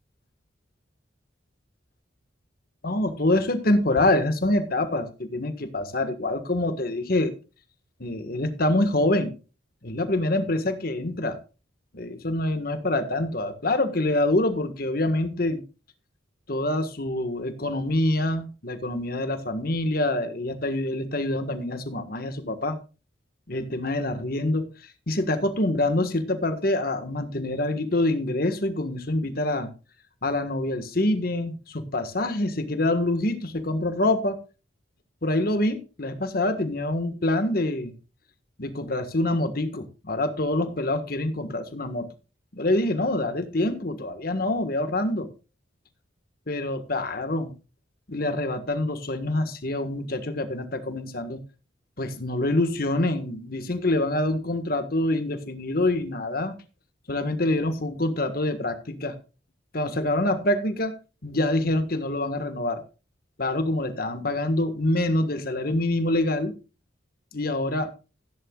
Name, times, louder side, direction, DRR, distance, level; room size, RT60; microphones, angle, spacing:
voice 1, 2.8-7.3 8.0-9.4 9.8-11.4 11.9-15.6 16.5-22.8 23.5-29.7 30.2-34.4 35.2-37.9 38.6-42.1 42.5-45.3 46.5-47.5 48.1-51.4 52.0-56.6 57.1-59.1 59.7-60.9 61.2-62.8 63.4-66.5 67.3-67.9, left 1 dB, 50° left, 9 dB, 1.6 m, -26 dB
15.0 x 10.0 x 2.4 m, 0.33 s
head